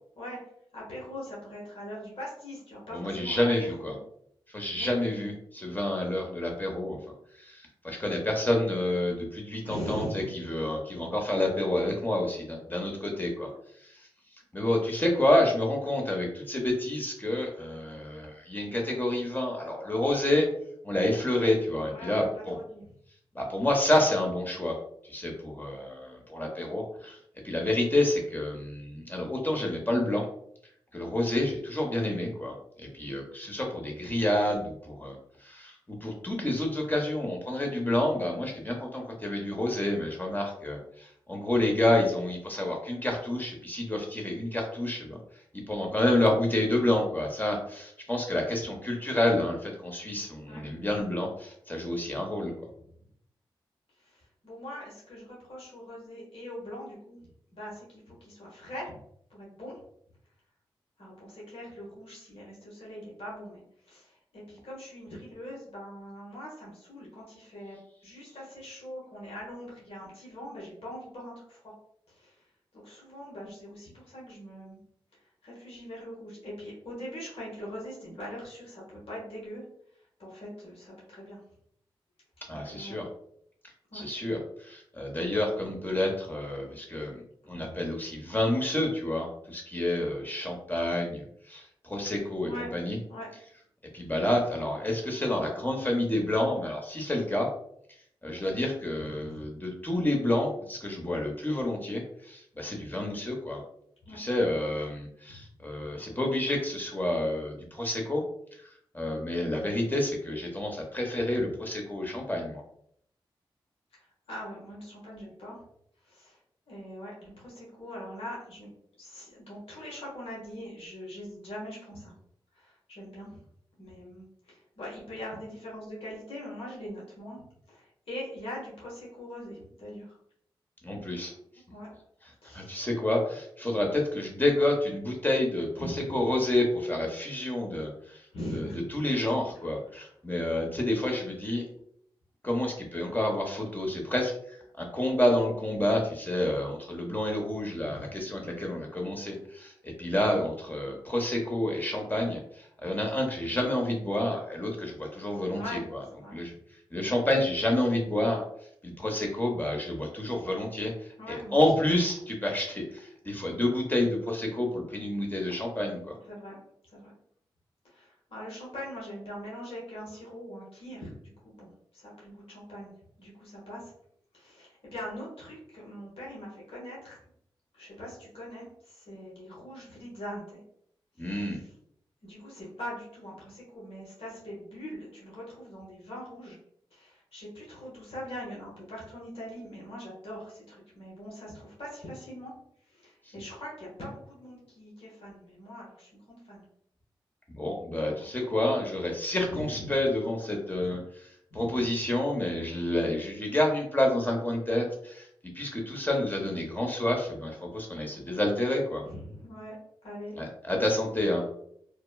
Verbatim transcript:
Ouais, apéro, ça pourrait être à l'heure du pastis, tu vois, pas Bon, moi, j'ai forcément jamais vu, apéro. quoi. Je crois que j'ai jamais vu ce vin à l'heure de l'apéro. Enfin, enfin, je connais personne euh, de plus de quatre-vingt-dix ans, tu sais, qui veut, euh, qui veut encore faire l'apéro avec moi aussi, d'un d'un autre côté, quoi. Mais bon, tu sais quoi, je me rends compte avec toutes ces bêtises que euh, il y a une catégorie vin. Alors, le rosé, on l'a effleuré, tu vois. Et puis Ouais, là, pas bon, trop nu. bah pour moi, ça, c'est un bon choix, tu sais, pour, euh, pour l'apéro. Et puis la vérité, c'est que, hum, alors autant j'aimais pas le blanc, que le rosé, j'ai toujours bien aimé, quoi. Et puis, euh, que ce soit pour des grillades ou pour, euh, ou pour toutes les autres occasions, on prendrait du blanc, bah moi j'étais bien content quand il y avait du rosé, mais je remarque, euh, en gros les gars, ils ont, ils pensent avoir qu'une cartouche, et puis s'ils doivent tirer une cartouche, eh ben, ils prendront quand même leur bouteille de blanc, quoi. Ça, je pense que la question culturelle, hein, le fait qu'en Suisse on, on Ouais. aime bien le blanc, ça joue aussi un rôle, quoi. Bon, moi, ce que je reproche au rosé et au blanc, du coup, bah, c'est qu'il faut qu'il soit frais pour être bon. Alors bon, c'est clair que le rouge, s'il est resté au soleil, il est pas bon, mais et puis comme je suis une frileuse, ben moi ça me saoule quand il fait juste assez chaud, qu'on est à l'ombre, qu'il y a un petit vent, ben j'ai pas envie de boire un truc froid. Donc souvent, ben, c'est aussi pour ça que je me réfugie vers le rouge. Et puis au début, je croyais que le rosé c'était une valeur sûre, ça pouvait pas être dégueu. Ben, en fait, euh, ça peut très bien. Ah, Donc c'est euh, sûr. C'est ouais, sûr. Euh, D'ailleurs, comme peut l'être, euh, parce que on appelle aussi vin mousseux, tu vois, tout ce qui est euh, champagne, prosecco et ouais, compagnie. ouais, Et puis bah là, alors, est-ce que c'est dans la grande famille des blancs? Mais alors, si c'est le cas, euh, je dois dire que de tous les blancs, ce que je bois le plus volontiers, bah, c'est du vin mousseux, quoi. Tu ouais. sais, euh, euh, c'est pas obligé que ce soit euh, du prosecco, euh, mais la vérité, c'est que j'ai tendance à préférer le prosecco au champagne, moi. Ah ouais, moi le champagne j'aime pas. Et ouais, le prosecco, alors là, je, si- dans tous les choix qu'on a dit, je j'hésite jamais, je prends ça. J'aime bien. Mais hum, bon, il peut y avoir des différences de qualité, mais moi je les note moins. Et il y a du prosecco rosé, d'ailleurs. En plus. Ouais. Ah, tu sais quoi? Il faudra peut-être que je dégote une bouteille de Prosecco rosé pour faire la fusion de, de, de tous les genres, quoi. Mais euh, tu sais, des fois, je me dis, comment est-ce qu'il peut encore avoir photo? C'est presque un combat dans le combat, tu sais, euh, entre le blanc et le rouge, la, la question avec laquelle on a commencé. Et puis là, entre euh, Prosecco et Champagne, euh, il y en a un que j'ai jamais envie de boire et l'autre que je bois toujours volontiers, Ouais, quoi. c'est Donc vrai. le, le Champagne, j'ai jamais envie de boire. Puis le Prosecco, bah, je le bois toujours volontiers. Et Ouais, moi en aussi. plus, tu peux acheter des fois deux bouteilles de Prosecco pour le prix d'une bouteille de champagne, quoi. C'est vrai, c'est vrai. Alors, le champagne, moi j'aime bien mélanger avec un sirop ou un kir. Du coup, bon, ça a plus le goût de champagne. Du coup, ça passe. Et puis un autre truc que mon père il m'a fait connaître, je sais pas si tu connais, c'est les rouges frizzante. Hmm. Du coup, c'est pas du tout un prosecco, mais cet aspect bulle, tu le retrouves dans des vins rouges. Je sais plus trop d'où ça vient, il y en a un peu partout en Italie, mais moi j'adore ces trucs. Mais bon, ça se trouve pas si facilement. Et je crois qu'il n'y a pas beaucoup de monde qui, qui est fan. Mais moi, alors, je suis une grande fan. Bon, bah, tu sais quoi, je reste circonspect devant cette euh, proposition, mais je, la- je lui garde une place dans un coin de tête. Et puisque tout ça nous a donné grand soif, eh ben, je propose qu'on aille se désaltérer, quoi. Ouais, allez. À, à ta santé, hein.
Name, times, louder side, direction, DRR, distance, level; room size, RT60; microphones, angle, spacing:
voice 1, 0.7-3.9 4.7-5.3 9.6-10.3 10.9-11.0 14.6-14.7 15.4-15.5 21.8-22.8 50.4-50.8 54.0-57.2 57.5-58.9 59.3-59.8 61.0-67.8 68.0-71.7 72.2-72.4 72.7-74.8 75.4-79.6 80.2-81.4 82.4-83.0 83.9-84.0 87.5-87.7 92.4-92.7 93.1-93.3 98.9-99.5 104.0-104.2 105.3-105.4 114.0-115.6 116.1-116.4 116.7-118.7 119.0-122.1 122.5-123.4 123.8-127.4 127.7-130.2 131.7-131.9 132.4-132.9 135.8-136.1 138.3-139.0 147.8-148.1 155.4-155.9 156.2-156.3 161.2-161.6 166.3-166.6 166.9-167.1 167.8-171.1 171.4-172.9 173.2-173.9 174.3-177.2 177.7-180.6 181.2-181.6 182.2-186.6 186.9-192.5 192.9-196.6 198.0-198.2 199.5-199.9 200.7-201.0 201.5-201.9 209.0-209.8 210.0-210.4, equal, 75° left, -5 dB, 1.1 m, -42 dB
voice 2, 2.9-3.9 4.5-7.0 7.4-13.5 13.8-13.9 14.5-20.5 20.8-22.6 23.3-24.8 25.0-27.2 27.4-30.2 30.9-35.2 35.4-45.2 45.5-52.7 82.5-83.0 83.9-93.0 93.9-97.5 98.2-103.6 104.1-108.2 108.9-112.6 130.8-131.3 132.4-138.2 138.5-141.6 142.4-144.3 144.8-156.0 156.3-156.5 156.9-158.4 158.8-166.2 181.2-181.6 197.5-201.0 201.5-205.3 205.5-209.0 210.4-211.4, left 1 dB, 20° left, 1 dB, 0.9 m, -29 dB
3.0 x 2.2 x 2.2 m, 0.69 s
cardioid pair, 45°, 10 cm